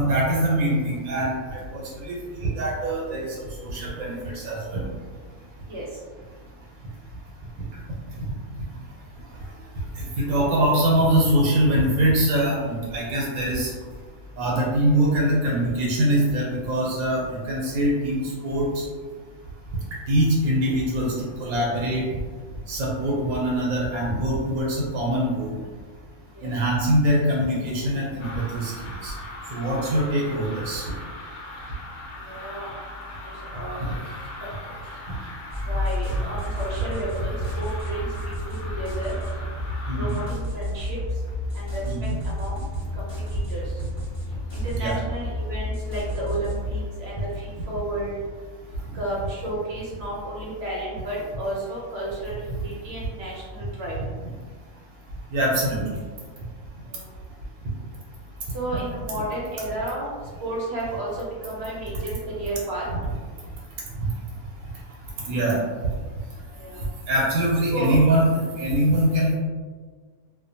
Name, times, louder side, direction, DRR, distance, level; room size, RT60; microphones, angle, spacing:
voice 1, 0.0-1.8 2.1-3.3 3.6-4.1 4.4-4.8 10.2-13.7 14.4-17.2 17.5-18.6 20.1-21.1 21.4-22.0 22.7-25.5 26.4-28.3 28.5-28.7 29.0-29.1 29.5-30.8 39.9-40.2 41.9-42.0 44.8-45.0 55.3-55.8 65.3-65.6 67.1-69.3, right 1 dB, 85° right, -3 dB, 1.0 m, -23 dB
sound 1, 28.2-40.3, left 1 dB, 80° left, 1.0 m, -40 dB
voice 2, 32.2-32.8 33.5-33.8 34.4-34.5 35.7-39.2 39.9-41.0 41.5-41.8 42.2-42.5 43.0-43.6 44.5-48.2 48.9-49.2 49.4-54.0 56.9-57.0 58.5-62.9 66.6-66.8 67.7-68.0, right 1 dB, 60° right, -5 dB, 0.8 m, -32 dB
sound 2, 35.5-46.8, left 1 dB, 45° left, 0.7 m, -31 dB
2.4 x 2.1 x 2.7 m, 1.5 s
omnidirectional pair, 1.4 m